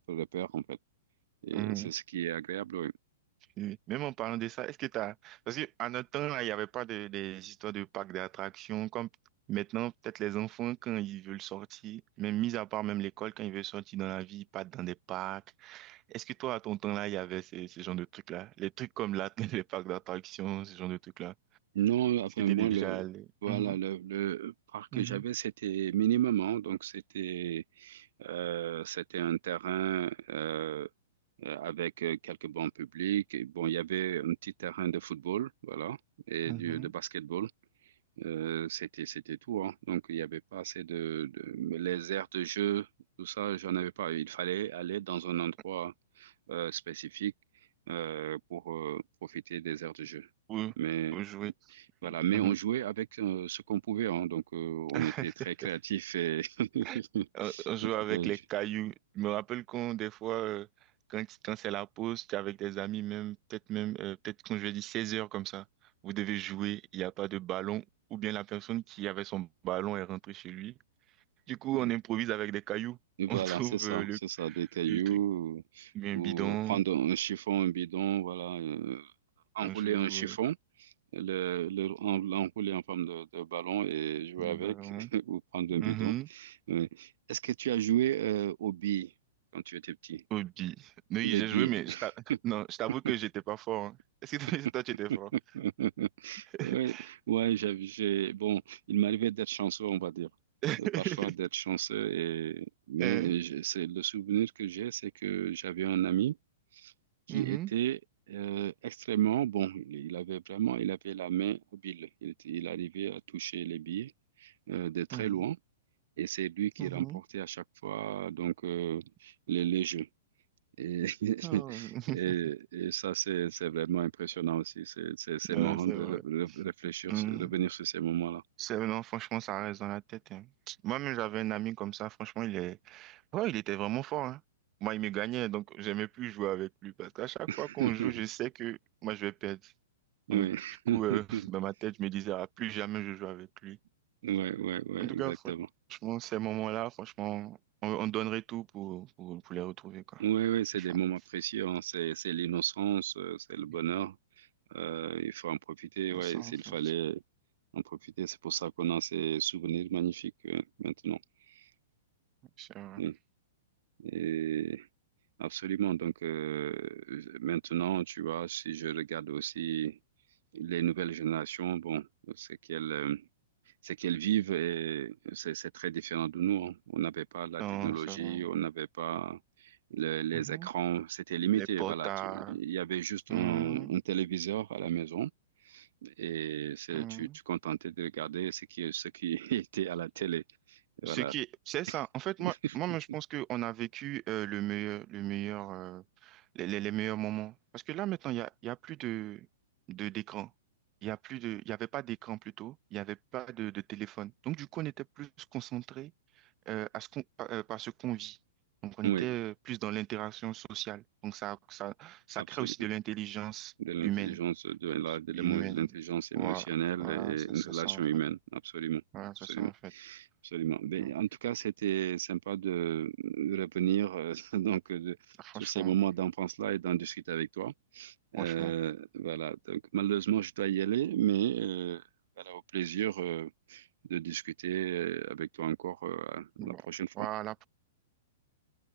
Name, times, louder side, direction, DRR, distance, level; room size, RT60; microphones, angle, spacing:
voice 1, 0.1-0.8 1.4-2.9 21.7-23.0 23.4-30.9 31.4-36.0 36.3-37.5 38.2-42.9 43.2-47.3 47.9-50.3 50.8-51.2 51.7-57.7 58.1-58.4 71.8-71.9 73.2-79.1 79.5-89.1 89.5-90.2 91.2-92.4 95.5-100.3 100.8-106.4 106.7-106.9 107.3-108.0 108.3-114.1 114.4-115.6 116.2-120.1 120.8-128.4 137.5-138.2 140.3-141.5 144.2-145.7 150.2-157.2 157.7-161.2 161.5-161.7 163.0-163.2 164.0-164.9 165.4-170.0 170.5-173.2 173.8-185.3 185.6-190.4 190.7-191.3 191.9-192.0 192.4-192.8 209.0-209.3 212.4-212.7 213.8-219.0 219.4-225.2 225.6-232.0 232.4-237.3, right 12 dB, 60° right, 1.0 m, -33 dB
voice 2, 1.5-1.9 3.6-9.1 9.5-21.3 22.5-23.7 24.9-25.2 36.5-36.9 50.5-50.7 51.1-51.5 52.0-52.5 54.9-55.3 56.8-57.0 57.3-60.7 61.1-65.6 66.0-67.8 68.1-70.7 71.5-73.0 73.3-75.2 75.9-76.8 79.6-80.4 84.4-85.1 85.8-86.3 90.3-92.1 92.4-95.3 96.5-97.1 100.6-101.3 103.0-103.3 107.3-107.7 115.1-115.4 116.8-117.2 121.4-122.3 125.5-126.2 127.1-127.5 128.6-134.4 134.8-139.7 140.3-140.5 140.9-143.8 145.0-145.5 145.9-150.2 150.8-151.0 156.1-156.8 162.6-163.0 177.6-178.5 180.3-180.7 181.5-182.6 183.3-184.0 186.9-187.4 191.0-199.5 199.9-200.5 201.0-206.1 206.4-208.4 208.8-213.7 214.0-214.4 215.1-215.9 216.4-216.7 217.0-218.0 219.1-219.7 221.0-221.1 225.4-225.9 228.4-228.7 236.6-236.8 237.2-237.7, right 16 dB, 30° right, 1.0 m, -36 dB
open air
figure-of-eight pair, 110°, 0 cm